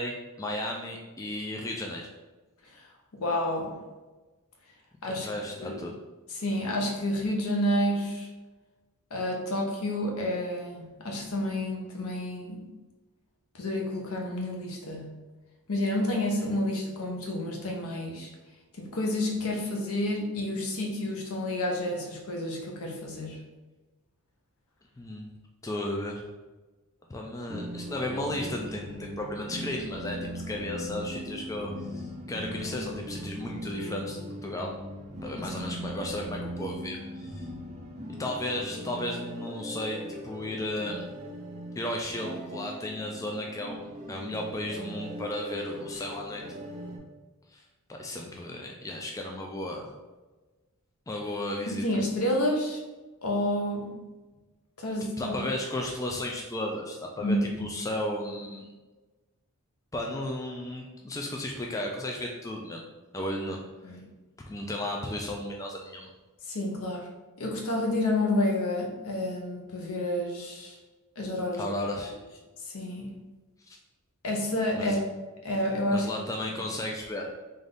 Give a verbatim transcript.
Miami e Rio de Janeiro. Uau! Acho que, a tudo. Sim, acho que Rio de Janeiro, uh, Tóquio, é, acho que também, também poderei colocar na minha lista. Imagina, não tenho essa, uma lista como tu, mas tenho mais tipo, coisas que quero fazer e os sítios estão ligados a essas coisas que eu quero fazer. Hum, Estou a ver. Pá, mas isto não é bem uma lista, não tem, tem propriamente escrito, mas é tipo de cabeça os sítios que eu quero conhecer, são tipo sítios muito diferentes de Portugal, para ver mais ou menos como é que gosto de saber como é que o povo vive. E talvez, talvez, não sei, tipo ir, uh, ir ao Chile, que lá tem a zona que é o, é o melhor país do mundo para ver o céu à noite. Pá, e sempre, e acho que era uma boa, uma boa visita. Tinha estrelas ou... Dá para ver as constelações todas, dá para ver tipo o céu. Pá, não, não sei se consigo explicar, consegues ver tudo mesmo, a olho não, porque não tem lá a poluição luminosa nenhuma. Sim, claro. Eu gostava de ir à Noruega um, para ver as, as auroras. Auroras? Sim. Essa mas, é, é. Eu mas acho... lá também consegues ver.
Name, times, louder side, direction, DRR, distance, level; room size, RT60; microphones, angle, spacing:
voice 1, 0.0-2.1 5.2-5.9 25.0-25.3 25.6-26.3 27.1-30.2 30.5-34.7 35.2-37.5 38.2-41.1 41.8-46.4 47.5-47.6 47.9-49.9 51.1-51.9 55.2-58.7 59.9-62.8 63.1-63.6 64.5-66.1 71.6-72.1 74.8-75.0 75.9-77.3, left 1 dB, 15° left, 0 dB, 0.3 m, -34 dB
voice 2, 3.2-3.8 5.0-5.3 5.6-5.8 6.3-8.3 9.1-12.6 13.5-15.1 15.7-18.3 18.8-23.4 35.4-35.7 51.7-52.8 53.2-54.0 54.8-55.4 57.2-57.7 63.8-64.1 66.5-67.1 67.4-70.8 71.2-71.7 72.7-73.1 74.2-75.0 75.4-76.1, left 1 dB, 75° left, 1 dB, 0.8 m, -29 dB
sound 1, 27.5-47.0, equal, 35° right, 0.6 m, -39 dB
3.8 x 2.5 x 3.4 m, 1.2 s
head